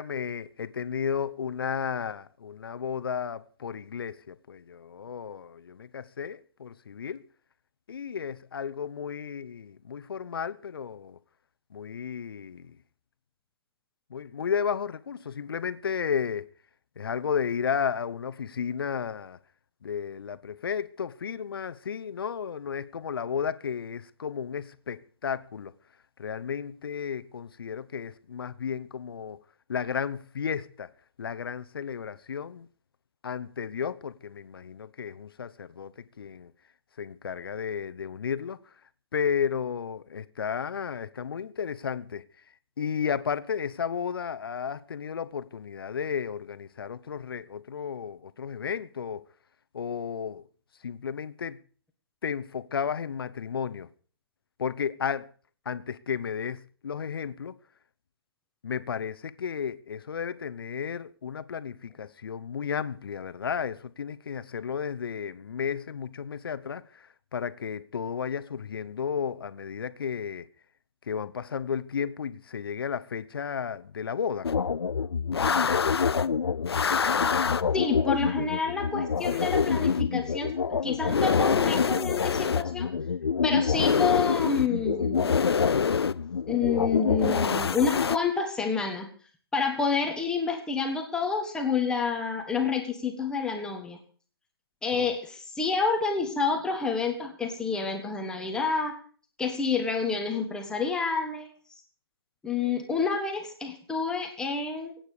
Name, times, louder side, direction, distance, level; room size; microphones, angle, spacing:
voice 1, 0.0-7.2 7.9-11.2 11.7-12.8 14.1-16.5 17.0-19.4 19.8-25.7 26.2-29.4 29.7-30.9 31.2-32.7 33.2-36.5 37.0-38.6 39.1-42.2 42.8-49.2 49.7-50.4 50.8-51.6 52.2-53.9 54.6-55.3 55.6-57.5 58.6-70.5 71.1-74.5 95.0-95.1, left 7 dB, 65° left, 1.0 m, -33 dB
sound 1, 74.4-88.2, left 6 dB, 85° left, 0.6 m, -26 dB
voice 2, 77.7-82.9 83.4-85.4 86.5-89.1 89.5-94.0 94.8-99.0 99.4-101.5 102.4-104.9, left 5 dB, 5° left, 1.4 m, -29 dB
24.0 x 9.1 x 5.0 m
hypercardioid pair, 155°, 13 cm